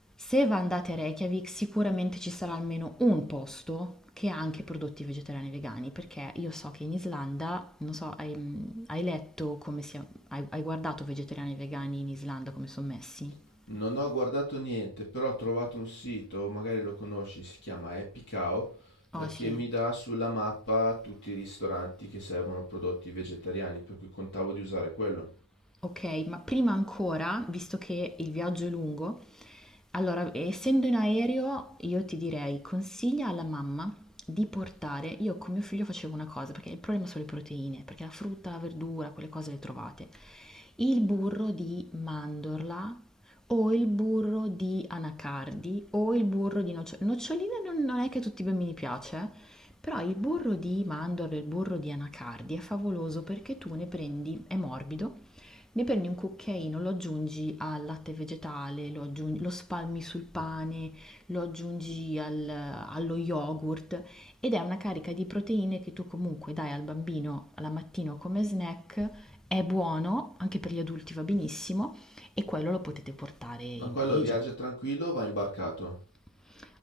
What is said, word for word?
Se andate a Reykjavik sicuramente ci sarà almeno un posto che ha anche prodotti vegetariani e vegani, perché io so che in Islanda, non so, hai, hai letto come sia, hai, hai guardato vegetariani e vegani in Islanda come sono messi? Non ho guardato niente, però ho trovato un sito, magari lo conosci, si chiama Happy Cow, Oh che sì. mi dà sulla mappa tutti i ristoranti che servono prodotti vegetariani, per cui contavo di usare quello. Ok, ma prima ancora, visto che il viaggio è lungo, allora, essendo in aereo, io ti direi, consiglia alla mamma di portare, io con mio figlio facevo una cosa, perché il problema sono le proteine, perché la frutta, la verdura, quelle cose le trovate. Il burro di mandorla o il burro di anacardi o il burro di noccioline. Noccioline non, non è che a tutti i bambini piace, eh, però il burro di mandorla e il burro di anacardi è favoloso perché tu ne prendi, è morbido, ne prendi un cucchiaino, lo aggiungi al latte vegetale, lo, aggiungi, lo spalmi sul pane, lo aggiungi al- allo yogurt ed è una carica di proteine che tu comunque dai al bambino alla mattina come snack, è buono, anche per gli adulti va benissimo e quello lo potete portare Ma in quello valigia. viaggia tranquillo o va imbarcato?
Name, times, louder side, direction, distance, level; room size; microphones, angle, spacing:
voice 1, 0.3-10.0 10.3-13.3 19.1-19.6 25.8-29.2 29.9-33.9 34.3-39.9 40.3-43.0 43.5-49.3 49.9-55.1 55.8-69.2 69.5-74.4, equal, ahead, 0.6 m, -32 dB
voice 2, 13.7-25.3 73.8-76.0, equal, 55° left, 2.8 m, -33 dB
9.7 x 3.8 x 4.8 m
head